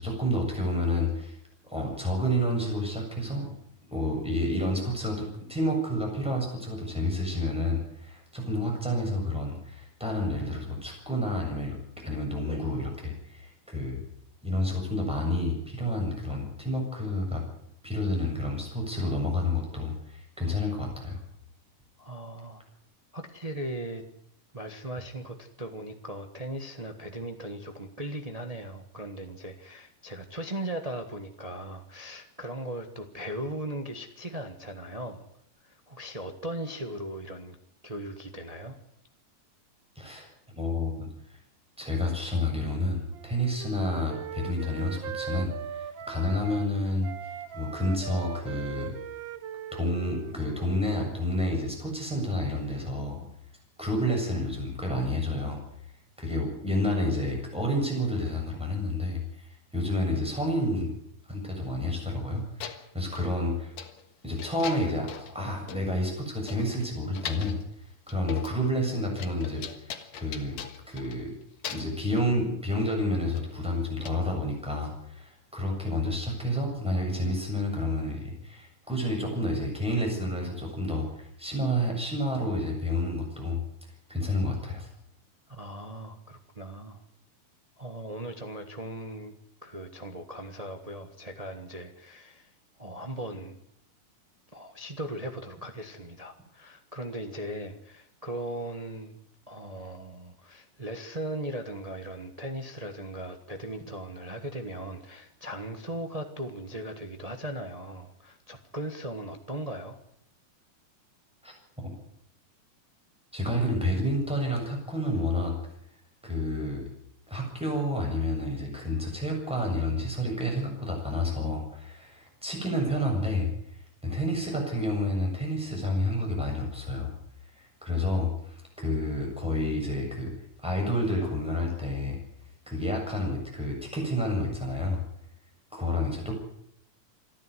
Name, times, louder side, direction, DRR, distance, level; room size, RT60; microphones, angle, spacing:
voice 1, 0.0-1.3 1.6-3.5 3.9-11.8 12.0-14.0 14.4-17.4 17.8-21.2 40.0-40.3 40.6-41.1 41.8-47.1 47.5-49.0 49.7-53.2 53.8-55.6 56.2-59.2 59.7-60.9 61.3-63.7 64.2-67.6 68.1-70.6 70.9-71.3 71.7-83.6 84.1-84.9 111.4-111.5 113.3-115.6 116.2-116.9 117.3-123.5 124.0-127.1 127.6-130.3 130.6-132.2 132.7-135.0 135.7-136.3, left 1 dB, ahead, 0 dB, 7.3 m, -29 dB
voice 2, 22.0-22.6 23.1-24.0 24.5-35.2 35.6-37.6 37.8-38.8 85.5-87.0 87.8-89.3 89.6-92.5 92.8-93.6 94.5-99.2 99.5-110.0, right 1 dB, 70° right, 5 dB, 0.3 m, -38 dB
Wind instrument woodwind instrument, 43.1-46.7 47.0-50.8, right 9 dB, 85° right, 1.0 m, -40 dB
sound 1, 62.2-62.3 62.6-63.3 63.8-64.0 64.4-65.4 65.7-65.8 66.2-66.3 66.5-67.6 68.1-68.6 68.9-71.3 71.6-72.0 73.3-73.5 74.1-74.2, left 8 dB, 80° left, 3.1 m, -40 dB
27.5 x 10.5 x 9.8 m, 0.73 s
omnidirectional pair, 3.6 m